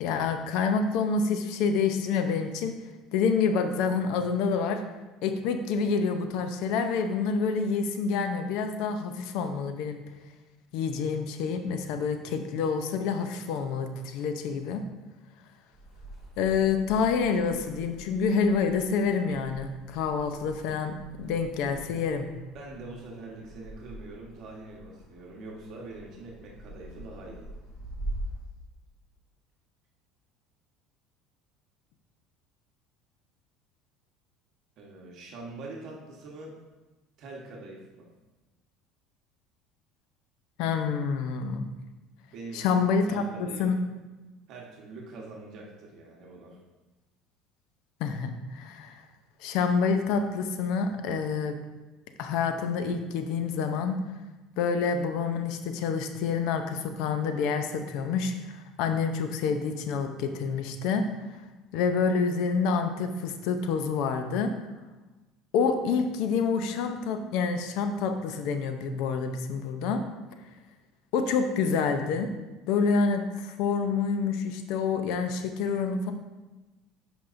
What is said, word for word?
Ya kaymaklı olması hiçbir şey değiştirmiyor benim için. Dediğim gibi bak zaten adında da var. Ekmek gibi geliyor bu tarz şeyler ve bunları böyle yiyesim gelmiyor. Biraz daha hafif olmalı benim yiyeceğim şeyim. Mesela böyle kekli olsa bile hafif olmalı, trileçe gibi. Ee, tahin helvası diyeyim çünkü helvayı da severim yani. Kahvaltıda falan denk gelse yerim. Ben de bu seferlik seni kırmıyorum. Tahin helvası diyorum. Yoksa benim için ekmek kadayıfı daha iyi. Ee, şambali tatlısı mı? Tel kadayıf mı? Hmm. Benim için Şambali tel kadayıf tatlısın. her türlü kazanacaktır yani bunu. Şambali tatlısını e, hayatımda ilk yediğim zaman böyle babamın işte çalıştığı yerin arka sokağında bir yer satıyormuş. Annem çok sevdiği için alıp getirmişti. Ve böyle üzerinde Antep fıstığı tozu vardı. O ilk yediğim o Şam tat yani Şam tatlısı deniyor bir bu arada bizim burada. O çok güzeldi. Böyle yani formuymuş işte o yani şeker oranı falan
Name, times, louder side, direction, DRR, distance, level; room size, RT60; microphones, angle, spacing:
voice 1, 0.0-2.8 3.1-4.8 5.2-10.0 10.7-14.8 16.4-22.3 40.6-41.7 42.5-43.2 43.6-43.8 48.0-49.0 49.4-51.6 52.2-54.0 54.6-61.1 61.7-64.5 65.5-70.0 71.1-72.3 72.7-76.1, left 5 dB, 70° left, 7 dB, 0.6 m, -27 dB
sound 1, 15.7-28.4, right 1 dB, 10° right, 2.0 m, -44 dB
voice 2, 22.5-27.5 34.8-36.5 37.2-38.1 42.3-43.7 44.5-46.6, right 2 dB, 55° right, -2 dB, 1.3 m, -43 dB
8.8 x 5.3 x 2.6 m, 1.1 s
cardioid pair, 130°, 0 cm